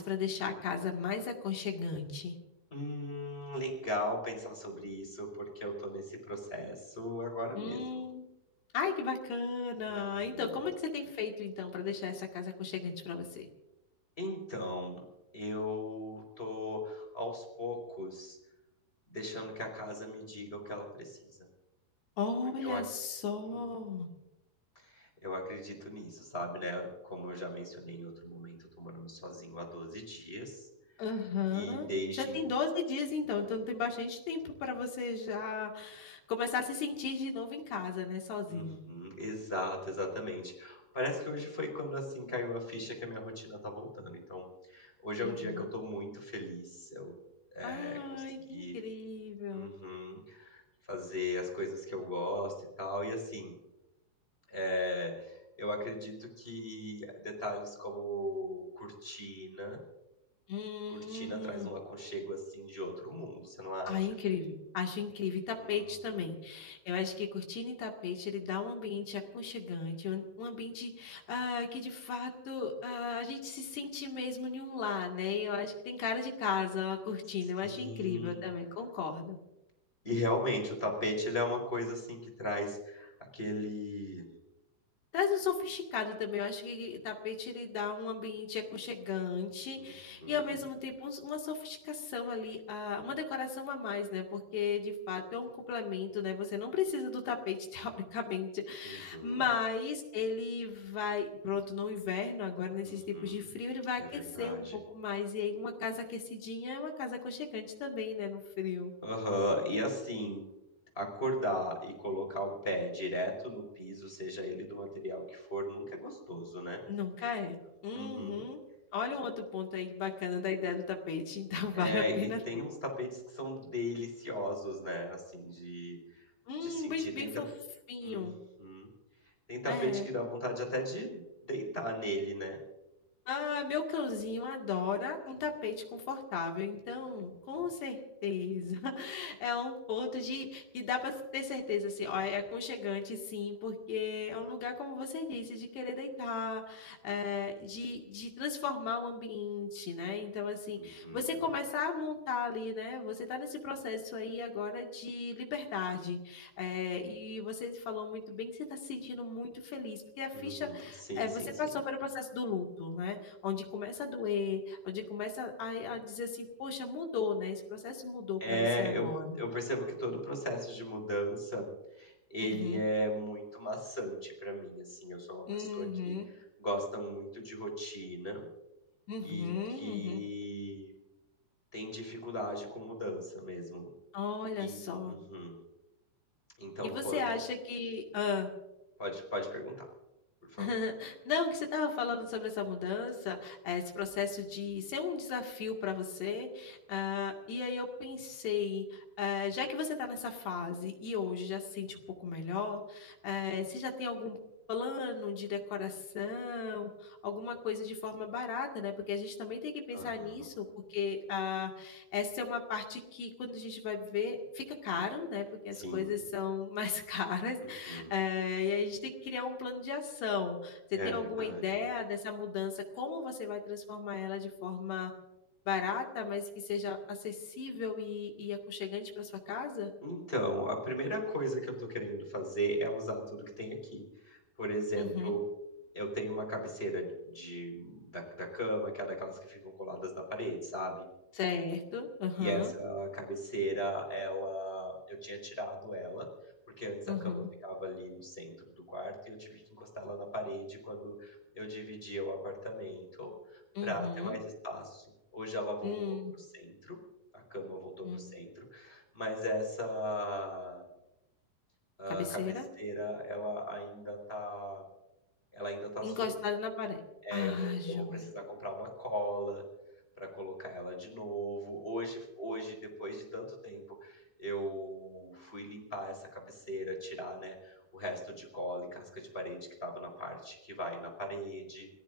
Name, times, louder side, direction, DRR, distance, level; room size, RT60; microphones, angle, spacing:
voice 1, 0.0-2.4 7.6-8.3 8.7-13.5 22.2-24.1 31.0-38.8 45.2-45.7 47.6-49.7 60.5-61.7 63.9-79.4 85.1-108.9 116.9-117.6 117.8-118.6 118.9-122.6 126.5-127.5 127.9-128.3 129.7-130.1 133.3-169.4 172.4-172.8 175.5-176.3 179.1-180.2 184.1-185.2 186.8-188.5 190.6-204.4 204.7-225.1 225.7-229.9 235.0-235.3 241.4-242.7 247.1-247.5 253.7-254.4 255.8-256.3 258.0-258.3 262.1-262.7 266.0-267.0 267.3-268.3, left 5 dB, 80° left, 1 dB, 4.2 m, -36 dB
voice 2, 2.7-8.0 9.8-10.5 14.2-15.1 15.3-18.4 19.1-21.3 22.6-22.8 23.5-23.6 24.8-30.7 31.5-32.5 38.5-47.1 47.5-48.2 48.5-48.8 49.5-50.6 50.9-53.6 54.5-59.8 60.9-63.9 65.6-66.2 77.6-78.4 80.0-84.3 89.8-89.9 90.2-90.6 98.8-99.5 102.8-103.5 104.0-104.8 109.0-110.5 110.9-116.8 117.9-118.5 121.7-126.3 126.6-127.4 128.0-128.3 128.6-128.9 129.5-132.6 137.0-137.1 137.5-137.6 150.8-151.2 160.3-161.7 168.4-171.7 172.0-176.1 176.6-178.5 179.2-180.9 181.7-183.9 184.5-185.6 186.6-187.3 189.0-189.9 190.4-190.7 209.9-210.5 215.7-216.2 217.6-218.1 220.9-221.8 230.0-235.4 235.9-241.1 242.4-246.3 246.7-255.0 255.3-257.0 257.3-260.9 262.0-264.8 265.5-266.3 267.2-269.6 270.2-281.9, equal, 15° left, 2 dB, 4.5 m, -38 dB
28.5 x 18.0 x 2.6 m, 0.92 s
omnidirectional pair, 4.7 m